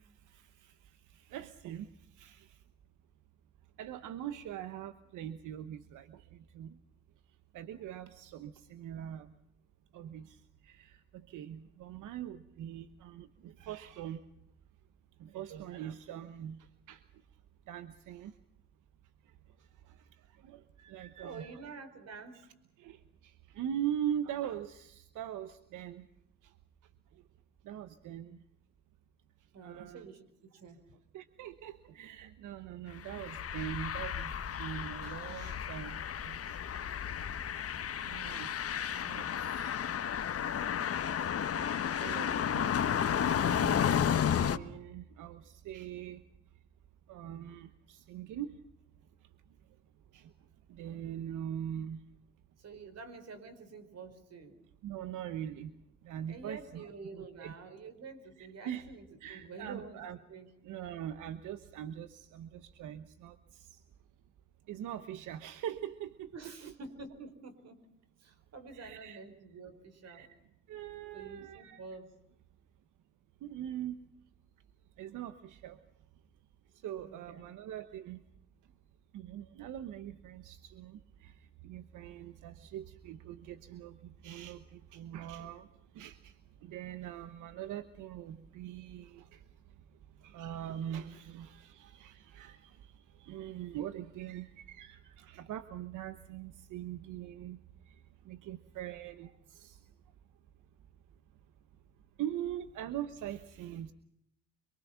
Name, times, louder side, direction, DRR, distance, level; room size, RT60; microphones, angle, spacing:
voice 1, 0.3-1.9 2.1-2.6 3.8-6.8 7.5-9.3 9.9-11.0 11.3-14.2 15.2-17.0 17.7-18.3 19.9-20.0 20.3-21.5 22.8-26.1 26.4-26.5 27.6-28.4 29.6-30.1 31.1-36.7 38.1-38.5 38.9-39.8 42.0-42.7 43.4-46.2 47.1-48.6 50.1-50.3 50.7-52.0 54.8-55.7 56.0-56.9 57.1-57.5 58.4-58.9 59.2-60.2 60.6-63.8 64.7-66.5 68.7-69.2 70.0-70.4 70.7-71.8 73.4-74.0 75.0-75.8 76.8-78.2 79.1-85.7 85.9-86.3 86.6-89.4 90.2-92.9 93.2-97.6 97.9-99.8 102.2-103.9, right 10 dB, 85° right, 11 dB, 1.2 m, -42 dB
voice 2, 21.2-22.4 29.5-30.8 52.6-54.6 56.3-60.5 66.3-67.8 68.2-70.3 71.1-72.1 77.0-77.5, right 4 dB, 60° right, 10 dB, 4.7 m, -48 dB
sound 1, 32.9-44.6, left 8 dB, 50° left, 1.3 m, -32 dB
25.5 x 23.5 x 5.8 m, 0.78 s
cardioid pair, 90°, 30 cm